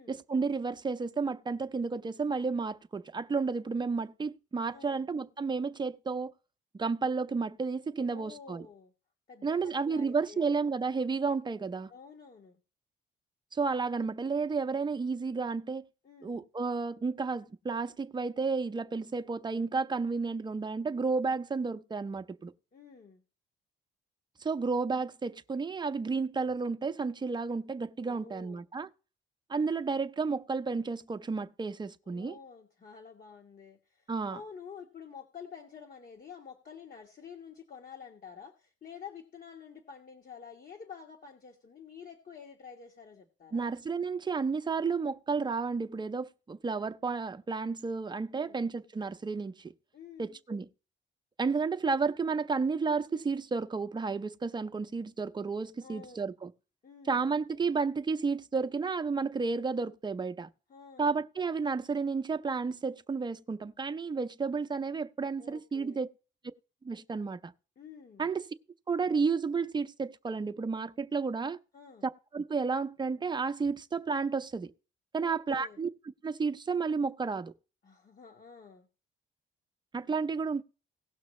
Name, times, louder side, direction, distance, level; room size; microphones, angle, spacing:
voice 1, 0.1-6.3 6.7-8.7 9.4-11.9 13.5-15.8 16.2-22.5 24.4-28.9 29.5-32.4 34.1-34.4 43.5-49.7 50.2-50.7 51.4-56.5 57.1-60.5 61.0-66.1 66.8-67.5 68.2-68.5 68.9-71.6 72.3-74.7 75.1-75.9 76.2-77.5 79.9-80.6, right 4 dB, 20° right, 0.6 m, -32 dB
voice 2, 4.7-5.0 8.0-8.9 9.3-10.5 11.9-12.6 16.0-16.4 22.7-23.2 28.0-28.6 32.1-43.7 48.3-48.6 49.9-50.4 55.8-56.3 56.8-57.3 60.7-61.2 65.4-66.0 67.8-68.3 71.7-72.0 75.1-75.8 77.8-78.9, left 6 dB, 45° left, 1.4 m, -49 dB
18.0 x 6.0 x 3.2 m
cardioid pair, 90°, 20 cm